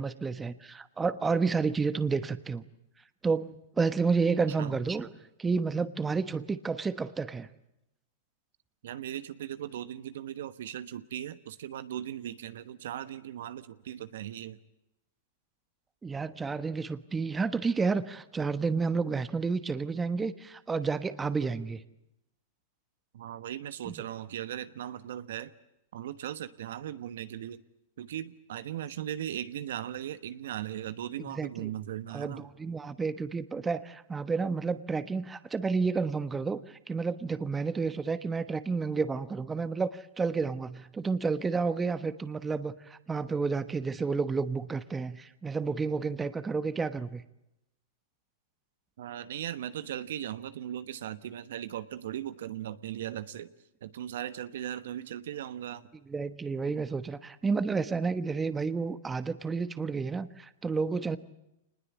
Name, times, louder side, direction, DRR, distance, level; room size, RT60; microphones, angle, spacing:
voice 1, 0.0-2.6 3.2-5.1 5.4-7.5 16.0-21.8 23.9-24.0 31.2-31.7 32.1-47.2 56.1-61.2, right 4 dB, 15° right, 13 dB, 1.2 m, -30 dB
voice 2, 8.8-14.6 23.1-25.5 25.9-27.6 28.0-32.5 49.0-53.5 53.8-55.8, right 11 dB, 75° right, 13 dB, 1.2 m, -38 dB
26.0 x 20.0 x 8.4 m, 0.86 s
hypercardioid pair, 120°, 0 cm